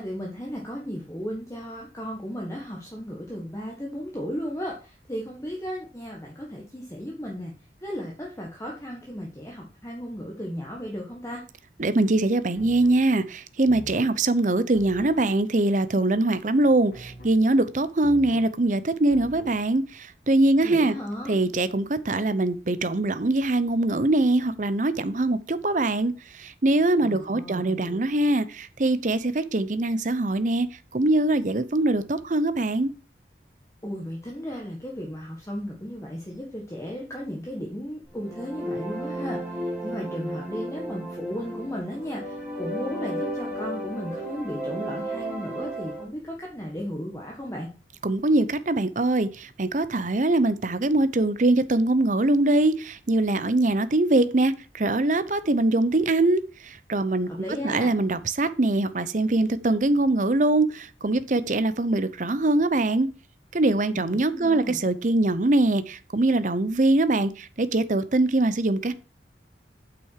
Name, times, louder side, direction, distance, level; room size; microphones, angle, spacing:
voice 1, 0.0-7.5 7.8-11.4 20.6-21.3 27.0-28.0 33.8-47.7 57.3-57.9 63.9-64.8, equal, 15° left, 1.6 m, -35 dB
voice 2, 11.8-20.9 21.3-26.1 26.4-30.7 30.9-32.9 48.0-57.3 57.6-63.1 63.5-68.9, right 2 dB, 45° right, 0.7 m, -23 dB
sound 1, 12.5-13.1 13.6-14.1 14.7-15.3 16.9-17.4 18.0-18.5 19.1-19.6, equal, 55° left, 4.2 m, -43 dB
sound 2, 38.1-46.0, right 1 dB, 10° right, 2.4 m, -33 dB
8.0 x 6.1 x 6.5 m
head